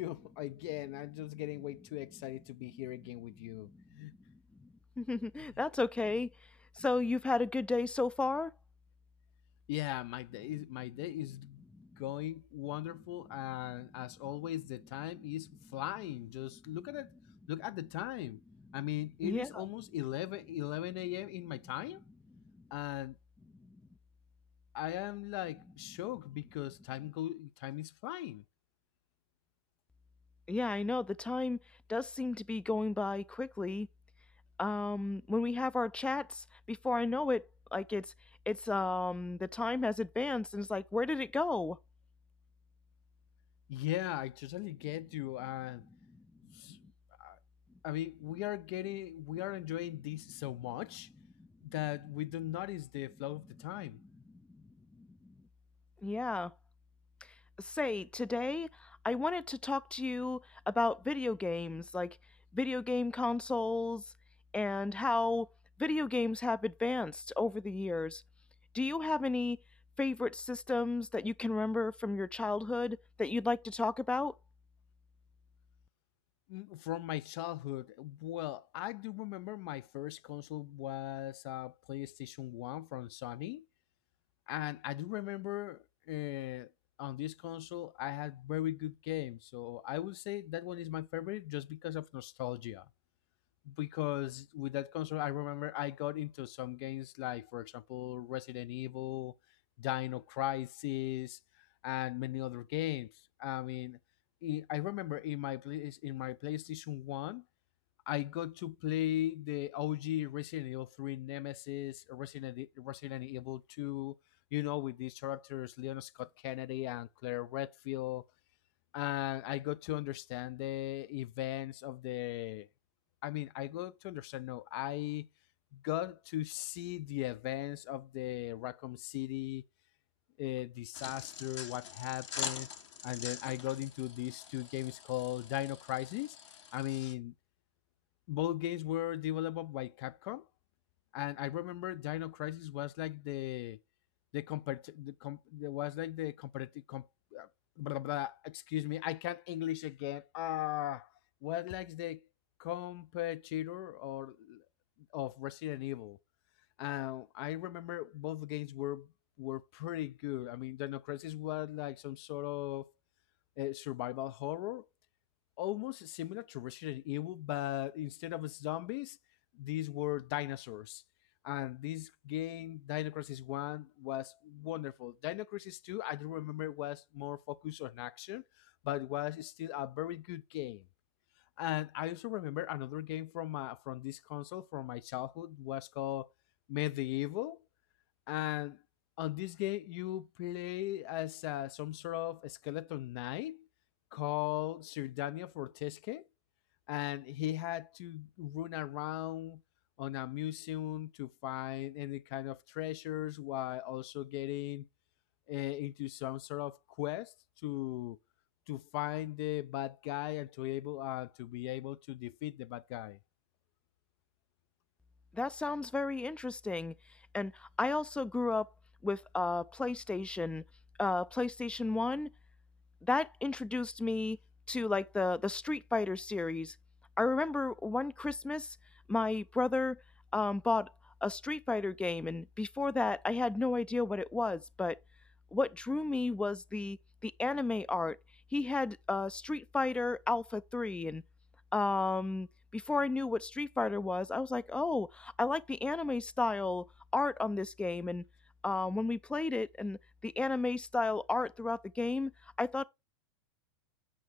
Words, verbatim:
Again, I'm just getting way too excited to be here again with you. That's okay. So you've had a good day so far? Yeah, my day is my day is going wonderful, and as always, the time is flying. Just look at it. Look at the time. I mean, it Yeah. is almost eleven eleven a m in my time, and I am like shocked because time go time is flying. Yeah, I know the time does seem to be going by quickly. Um when we have our chats, before I know it, like it's it's um the time has advanced and it's like where did it go? Yeah, I totally get you, and I mean, we are getting, we are enjoying this so much that we don't notice the flow of the time. Yeah. Say, today I wanted to talk to you about video games, like video game consoles and how video games have advanced over the years. Do you have any favorite systems that you can remember from your childhood that you'd like to talk about? Mm, From my childhood, well, I do remember my first console was a PlayStation one from Sony, and I do remember uh, on this console I had very good games. So I would say that one is my favorite just because of nostalgia. Because with that console I remember I got into some games like, for example, Resident Evil, Dino Crisis, and many other games. I mean, i I remember in my place in my PlayStation one I got to play the O G Resident Evil three Nemesis, Resident, E- Resident Evil two, you know, with these characters Leon Scott Kennedy and Claire Redfield, and I got to understand the events of the. I mean, I got to understand. No, I got to see the events of the Raccoon City uh, disaster, what happened, and then I got into these two games called Dino Crisis. I mean, both games were developed by Capcom, and I remember Dino Crisis was like the the compet the comp there was like the competitive comp uh, blah, blah, excuse me, I can't English again. Ah, was like the competitor or of Resident Evil. Uh, I remember both games were were pretty good. I mean, Dino Crisis was like some sort of uh, survival horror, almost similar to Resident Evil, but instead of zombies, these were dinosaurs. And this game, Dino Crisis one, was wonderful. Dino Crisis two, I do remember, was more focused on action, but was still a very good game. And I also remember another game from uh, from this console from my childhood was called Medieval, and on this game you play as uh, some sort of a skeleton knight called Sir Daniel Fortesque, and he had to run around on a museum to find any kind of treasures while also getting uh, into some sort of quest to to find the bad guy and to able uh, to be able to defeat the bad guy. That sounds very interesting. And I also grew up with uh, PlayStation, uh, PlayStation one. That introduced me to like the the Street Fighter series. I remember one Christmas my brother um, bought a Street Fighter game, and before that I had no idea what it was. But what drew me was the the anime art. He had uh, Street Fighter Alpha three, and um, before I knew what Street Fighter was, I was like, oh, I like the anime style art on this game. And um, when we played it and the anime style art throughout the game, I thought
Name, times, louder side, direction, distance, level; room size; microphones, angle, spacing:
voice 1, 0.0-4.1 9.7-11.6 12.0-17.1 17.5-18.4 18.7-22.0 22.7-23.1 24.7-28.4 43.7-45.8 46.5-46.8 47.2-47.4 47.8-51.1 51.6-54.0 76.5-83.6 84.5-86.7 87.0-92.9 93.7-99.3 99.8-101.4 101.8-103.1 103.4-104.0 104.4-107.4 108.1-114.2 114.5-118.3 118.9-122.7 123.2-125.3 125.7-129.6 130.4-132.7 133.0-136.4 136.7-137.3 138.3-140.5 141.1-143.8 144.3-147.5 147.8-151.1 151.4-152.2 152.6-154.6 155.1-156.2 156.8-159.1 159.4-162.9 163.6-164.9 165.6-169.2 169.5-171.0 171.4-180.8 181.6-186.3 186.7-187.6 188.3-188.8 189.2-193.7 194.1-196.2 196.9-199.6 200.0-204.9 205.5-207.3 207.6-208.2 208.7-213.2, left 15 dB, 55° left, 0.6 m, -38 dB
voice 2, 5.0-6.3 6.8-8.5 19.2-19.6 30.5-31.6 31.9-33.9 34.6-37.4 37.7-38.1 38.5-41.8 56.0-56.5 57.6-60.4 60.7-62.1 62.5-64.0 64.5-65.5 65.8-68.2 68.7-69.6 70.0-74.3 215.3-216.9 217.3-218.7 219.0-220.6 221.0-222.3 223.0-224.4 224.7-226.7 227.2-228.8 229.1-230.0 230.3-230.9 231.2-235.0 235.5-237.0 237.2-238.2 238.5-241.2 241.7-242.5 242.7-246.9 247.1-248.2 248.6-252.3 252.6-252.8, left 3 dB, 5° left, 0.4 m, -33 dB
sound 1, 130.9-137.1, left 8 dB, 80° left, 1.8 m, -44 dB
8.6 x 5.5 x 4.6 m
hypercardioid pair, 115°, 15 cm